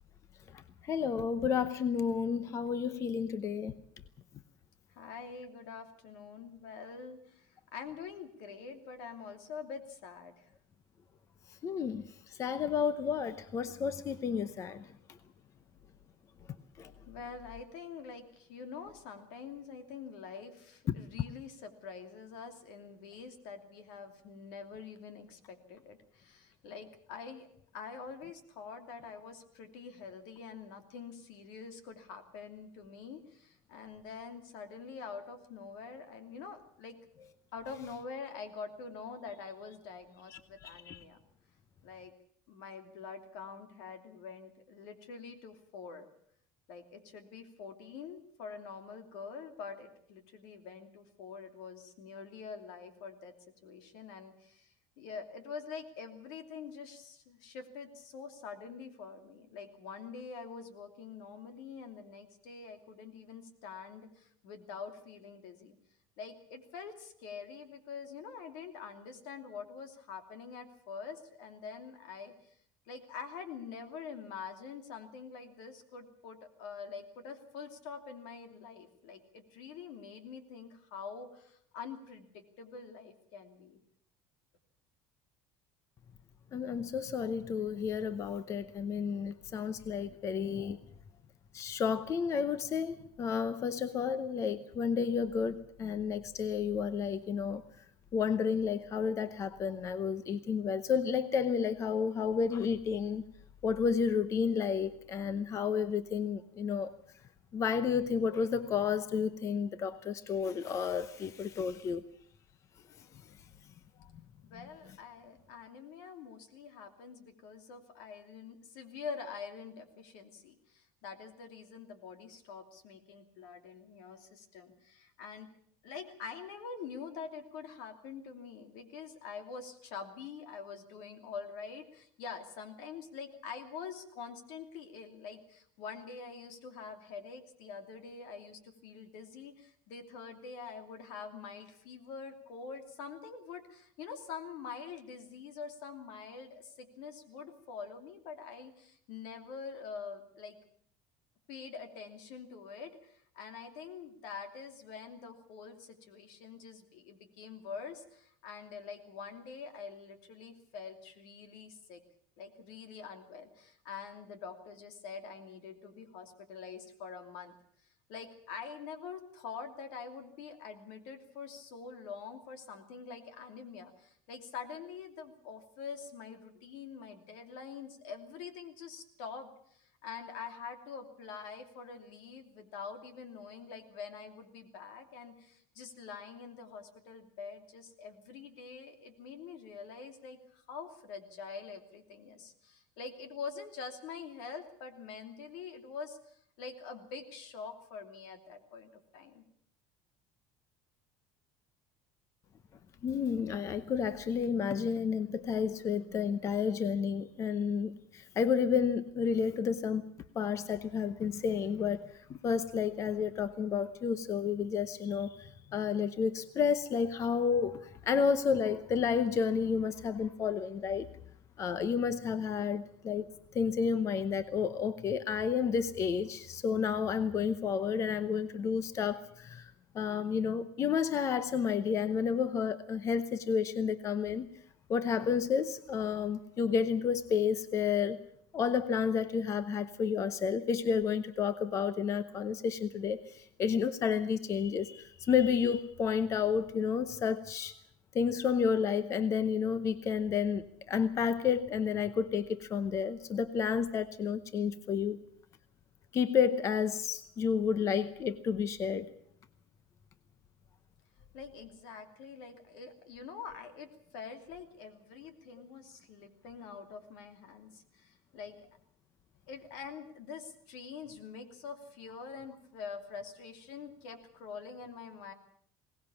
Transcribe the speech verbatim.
Hello, good afternoon. How are you feeling today? Hi, good afternoon. Well, I'm doing great, but I'm also a bit sad. Hmm, sad about what? What's what's keeping you sad? Well, I think, like, you know, sometimes I think life really surprises us in ways that we have never even expected it. Like, I I always thought that I was pretty healthy and nothing serious could happen to me. And then suddenly out of nowhere, and you know, like out of nowhere, I got to know that I was diagnosed with anemia. Like my blood count had went literally to four. Like it should be fourteen for a normal girl, but it literally went to four. It was nearly a life or death situation. And yeah, it was like everything just shifted so suddenly for me. Like one day I was working normally, and the next day I couldn't even stand without feeling dizzy. Like it felt scary because you know I didn't understand what was happening at first, and then I like I had never imagined something like this could put uh, like put a full stop in my life. Like it really made me think how unpredictable life can be. I'm I'm so sorry to hear about it. I mean, it sounds like very shocking, I would say. Uh, first of all, like one day you're good, and next day you are like, you know, wondering like how did that happen? I was eating well. So like tell me like how how were you eating? What was your routine like, and how everything, you know, why do you think what was the cause do you think the doctors told or people told you? Well, I, anemia mostly happens because of iron, severe iron deficiency. That is the reason the body stops making blood in your system. And like, I never knew that it could happen to me because I was chubby, I was doing all right. Yeah, sometimes like I was constantly ill. Like, one day I used to have headaches, the other day I used to feel dizzy, the third day I would have mild fever, cold, something would you know some mild disease or some mild sickness would follow me, but I never uh, like paid attention to it. And I think that is when the whole situation just be- became worse. And uh, like one day I literally felt really sick, like really unwell, and the doctor just said I needed to be hospitalized for a month. Like I never thought that I would be admitted for so long for something like anemia. Like suddenly the office, my routine, my deadlines, everything just stopped, and I had to apply for a leave without even knowing like when I would be back. And just lying in the hospital bed just every day, it made me realize like how fragile everything is. Like it wasn't just my health, but mentally it was like a big shock for me at that point of time. Hmm, I, I could actually imagine and empathize with the entire journey, and I could even relate to the some parts that you have been saying. But first, like as we are talking about you, so we will just you know uh, let you express like how, and also like the life journey you must have been following, right? Uh, you must have had like things in your mind that oh, okay, I am this age, so now I'm going forward and I'm going to do stuff. Um, you know, you must have had some idea, and whenever her, a health situation they come in, what happens is um, you get into a space where all the plans that you have had for yourself, which we are going to talk about in our conversation today, it you know suddenly changes. So maybe you point out you know such things from your life, and then you know we can then unpack it, and then I could take it from there. So the plans that you know changed for you, keep it as you would like it to be shared. Like exactly, like it, you know I it felt like everything was slipping out of my hands. Like it, and this strange mix of fear and uh, frustration kept crawling in my mind.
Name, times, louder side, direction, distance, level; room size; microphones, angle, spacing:
voice 1, 0.5-3.7 11.6-14.9 16.8-16.9 20.9-21.0 40.6-41.0 86.5-90.8 91.5-97.6 98.1-103.2 103.6-106.9 107.5-112.0 203.0-210.1 210.3-221.1 221.6-223.3 223.5-234.5 234.9-238.2 238.5-247.8 248.1-255.2 256.1-259.1, left 6 dB, 30° left, 0.8 m, -31 dB
voice 2, 4.9-10.5 17.1-27.5 27.7-36.9 37.5-41.2 41.8-42.1 42.5-46.1 46.7-53.3 53.6-65.7 66.2-72.6 72.9-83.8 114.4-125.5 125.8-150.6 151.5-162.0 162.4-167.5 168.1-199.4 261.3-268.7 269.5-275.3, left 6 dB, 80° left, 2.9 m, -46 dB
21.5 x 18.5 x 7.1 m
cardioid pair, 160°, 10 cm